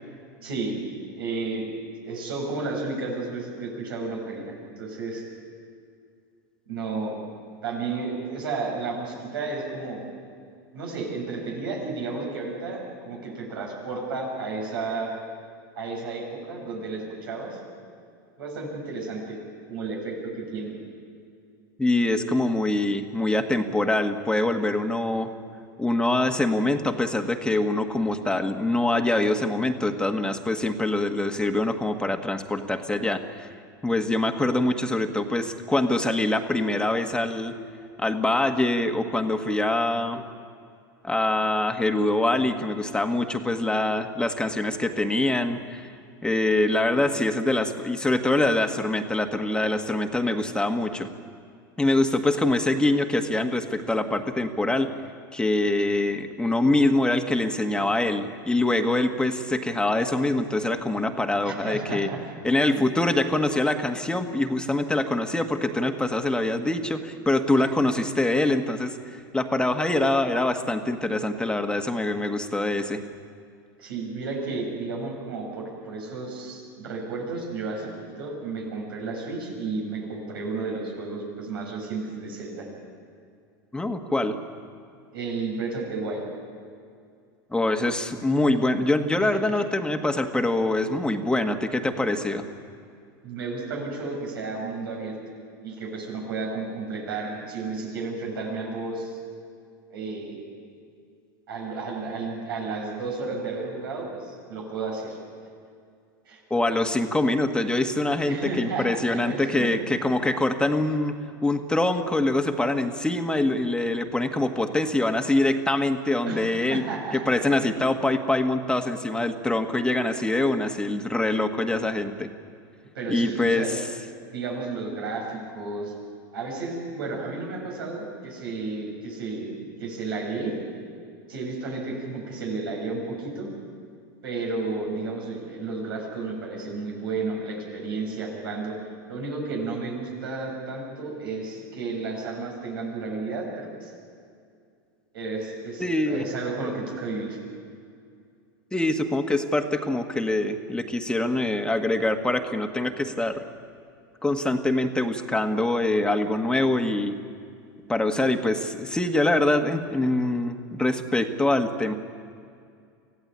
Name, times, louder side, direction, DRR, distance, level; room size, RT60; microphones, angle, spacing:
voice 1, 0.4-0.8 1.2-1.7 2.0-5.2 6.7-7.2 7.6-10.1 10.7-15.1 15.7-17.6 18.4-19.4 19.7-20.7 61.4-62.2 62.7-62.8 67.5-67.9 73.8-77.9 78.2-82.7 85.1-86.2 89.2-89.5 93.2-95.2 95.6-99.2 99.9-100.4 101.5-105.2 106.3-106.4 108.2-109.7 116.2-117.2 122.9-123.7 124.3-125.9 126.3-130.5 131.3-133.5 134.2-138.8 139.1-143.9 145.1-147.4, right 3 dB, 80° right, -1 dB, 7.5 m, -32 dB
voice 2, 21.8-25.3 25.8-33.5 33.8-37.5 38.0-40.2 41.0-45.9 46.2-51.1 51.8-54.9 55.3-62.1 62.4-73.0 83.7-84.4 87.5-92.4 106.5-111.1 111.4-116.8 117.1-122.3 123.1-123.8 145.8-146.3 148.7-153.4 154.2-157.2 157.9-161.9, left 2 dB, 5° left, 5 dB, 1.7 m, -24 dB
25.5 x 16.0 x 8.8 m, 2.3 s
hypercardioid pair, 100°, 12 cm